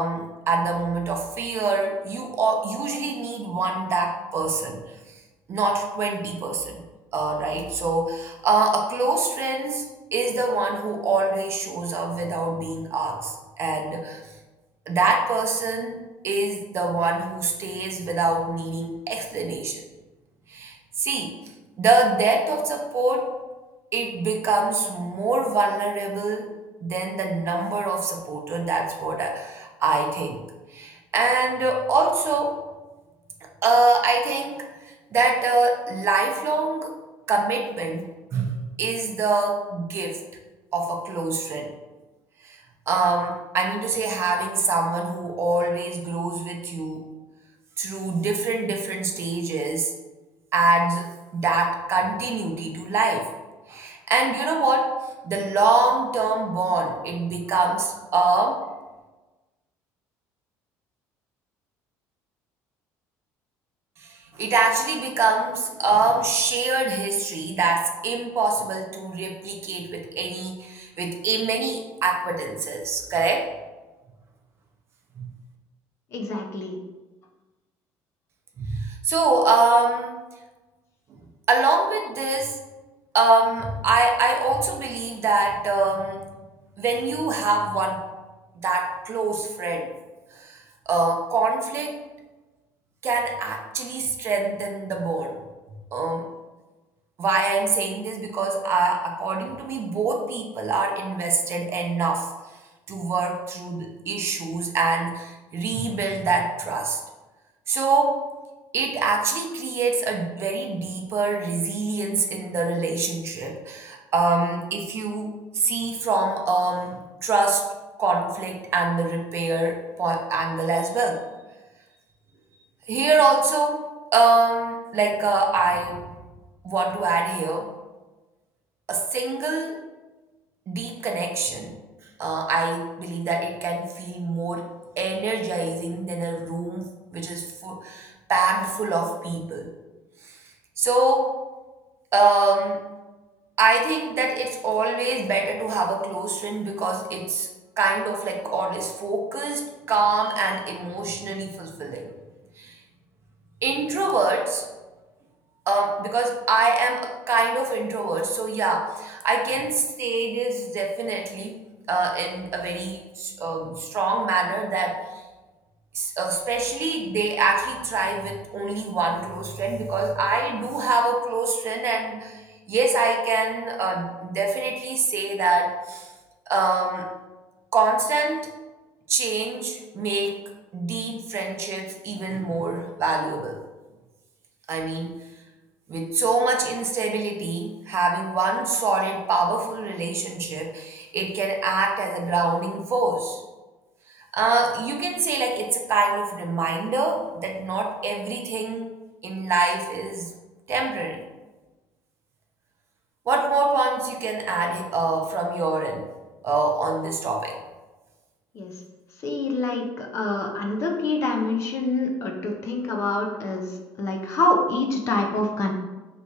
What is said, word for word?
At the moment of fear, you all usually need one that person, not twenty percent, uh, right? So, uh, a close friend is the one who always shows up without being asked. And that person is the one who stays without needing explanation. See, the depth of support, it becomes more vulnerable than the number of supporters. That's what I, I think. And uh, also, uh, I think that uh, lifelong commitment is the gift of a close friend. Um, I mean to say, having someone who always grows with you through different different stages adds that continuity to life. And you know what? The long term bond, it becomes a it actually becomes a shared history that's impossible to replicate with any with a many acquaintances, correct? So um along with this, um, I, I also believe that um, when you have one that close friend, uh, conflict can actually strengthen the bond. Um, why I'm saying this, because uh, according to me, both people are invested enough to work through the issues and rebuild that trust. So it actually creates a very deeper resilience in the relationship. Um, if you see from um, trust, conflict, and the repair point angle as well. Here also, um, like uh, I want to add here, a single deep connection, uh, I believe that it can feel more energizing than a room which is full, packed full of people. So, um, I think that it's always better to have a close friend because it's kind of like always focused, calm, and emotionally fulfilling. Introverts, um, because I am a kind of introvert. So yeah, I can say this definitely uh, in a very um, strong manner that s- especially they actually thrive with only one close friend because I do have a close friend and yes, I can uh, definitely say that um, constant change make deep friendships even more valuable. I mean, with so much instability, having one solid, powerful relationship, it can act as a grounding force. Uh, you can say like it's a kind of reminder that not everything in life is temporary. What more points you can add uh, from your end uh, on this topic?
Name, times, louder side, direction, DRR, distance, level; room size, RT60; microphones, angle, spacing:
voice 1, 0.0-4.8 5.5-6.8 7.1-14.2 14.9-19.8 20.5-21.3 21.8-23.3 23.9-26.6 26.8-30.4 30.7-32.6 33.6-34.6 34.9-36.9 37.3-40.2 40.7-41.7 42.4-42.6 42.9-47.1 47.8-49.9 50.5-51.1 51.3-53.3 53.7-54.9 55.2-58.6 64.0-73.5 75.2-75.3 78.6-80.2 81.5-82.6 83.1-86.2 86.8-88.1 88.6-89.9 90.3-91.9 93.0-95.4 95.9-96.3 97.2-102.3 102.9-107.0 107.7-108.2 108.7-117.7 118.0-121.2 122.9-123.8 124.1-126.0 126.6-127.7 128.9-129.8 130.7-131.8 132.2-134.7 135.0-139.7 140.2-140.4 140.8-141.4 142.1-142.8 143.6-147.5 147.8-152.1 152.6-152.8 153.6-154.7 155.7-161.6 161.9-165.2 165.9-172.4 172.7-176.1 176.5-177.1 177.7-178.5 179.1-180.4 180.7-183.6 184.7-185.1 185.9-193.4 194.3-198.9 199.2-200.3 200.7-201.2 203.3-206.1 206.4-207.6, right 3 dB, 40° right, 2 dB, 0.6 m, -24 dB
voice 2, 76.1-76.8 208.5-208.7 209.2-215.7, left 2 dB, 45° left, 2 dB, 0.6 m, -26 dB
3.4 x 3.0 x 2.8 m, 1.2 s
cardioid pair, 115°, 6 cm